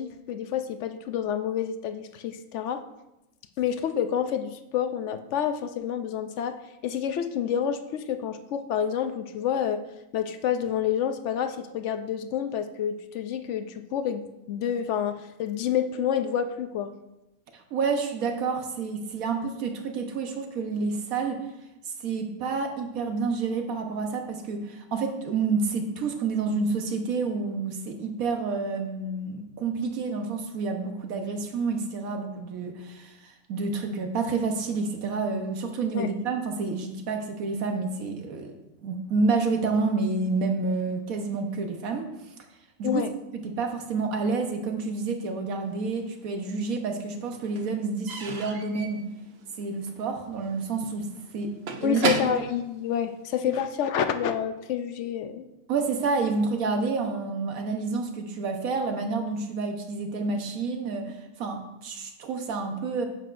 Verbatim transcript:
que des fois, c'est pas du tout dans un mauvais état d'esprit, et cetera. Mais je trouve que quand on fait du sport, on n'a pas forcément besoin de ça. Et c'est quelque chose qui me dérange plus que quand je cours, par exemple, où tu vois, euh, bah, tu passes devant les gens, c'est pas grave s'ils te regardent deux secondes parce que tu te dis que tu cours et deux, enfin, dix mètres plus loin, ils te voient plus, quoi. Ouais, je suis d'accord, c'est c'est un peu ce truc et tout, et je trouve que les salles, c'est pas hyper bien géré par rapport à ça, parce que, en fait, on sait tous qu'on est dans une société où c'est hyper euh, compliqué, dans le sens où il y a beaucoup d'agressions, et cetera, beaucoup de, de trucs pas très faciles, et cetera, euh, surtout au niveau des Ouais. femmes, enfin, c'est, je dis pas que c'est que les femmes, mais c'est euh, majoritairement, mais même euh, quasiment que les femmes. Du coup, Ouais. tu n'es pas forcément à l'aise, et comme tu disais, tu es regardé, tu peux être jugé, parce que je pense que les hommes se disent que leur domaine, c'est le sport, dans le sens où c'est Oui, eux c'est ça, oui. Ouais. Ça fait partie un peu de leurs préjugés. euh. Ouais, c'est ça, et ils vont te regarder en analysant ce que tu vas faire, la manière dont tu vas utiliser telle machine. euh, Enfin, je trouve ça un peu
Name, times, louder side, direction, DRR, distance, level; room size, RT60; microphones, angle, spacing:
voice 1, 0.0-2.8 3.6-6.6 6.8-9.8 10.1-14.2 14.5-16.9 35.9-36.1 42.8-43.1 51.8-55.4, left 9 dB, 65° left, 9 dB, 0.8 m, -28 dB
voice 2, 17.7-21.5 22.0-42.1 42.8-43.0 43.3-49.1 49.6-51.1 51.3-51.5 51.8-52.0 55.7-63.1, right 4 dB, 70° right, 4 dB, 1.4 m, -29 dB
Slam / Squeak / Wood, 45.8-46.7 46.9-53.7, right 5 dB, 50° right, 0.9 m, -35 dB
9.8 x 7.8 x 2.5 m, 0.93 s
omnidirectional pair, 1.6 m